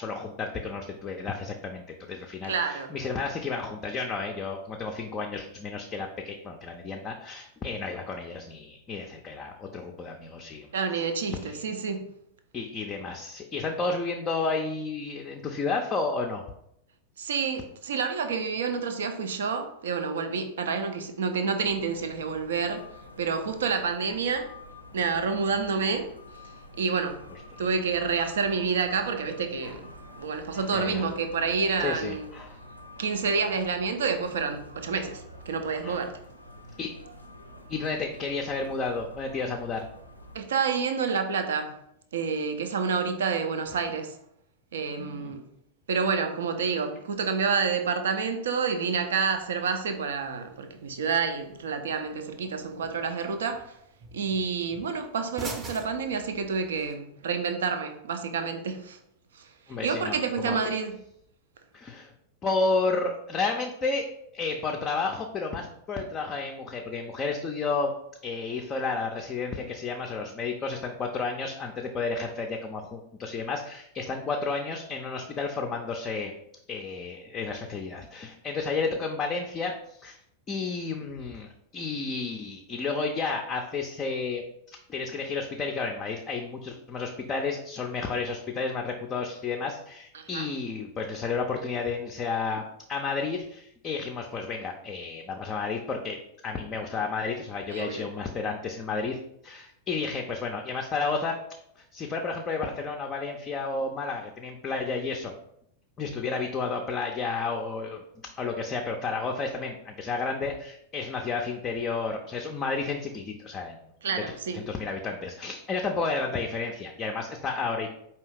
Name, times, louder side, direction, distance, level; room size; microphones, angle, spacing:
voice 1, 0.0-1.8 2.1-10.7 11.3-11.6 12.5-16.4 28.0-28.1 29.6-29.8 30.5-31.1 31.8-32.6 35.8-36.0 36.8-36.9 37.7-39.9 44.9-45.3 59.7-60.6 61.7-62.1 62.4-64.1 64.3-67.9 68.2-76.3 76.7-80.2 80.5-96.2 96.4-99.2 99.4-101.4 101.9-105.3 106.0-108.0 108.4-113.8 114.3-117.9, left 4 dB, 25° left, 0.4 m, -32 dB
voice 2, 2.4-2.9 10.7-12.0 17.2-22.8 23.2-24.5 24.9-26.1 26.8-27.2 27.6-29.9 30.2-32.3 33.0-36.2 40.3-41.7 42.1-44.2 44.7-45.5 45.9-53.7 54.1-59.0 59.4-59.5 59.8-60.9 90.1-90.5 97.7-98.0 114.0-114.6, right 5 dB, 65° right, 0.5 m, -28 dB
sound 1, 21.6-40.4, left 1 dB, 85° left, 0.5 m, -48 dB
sound 2, 48.9-56.9, right 3 dB, 25° right, 0.6 m, -46 dB
4.5 x 2.8 x 3.4 m
figure-of-eight pair, 90°, 0 cm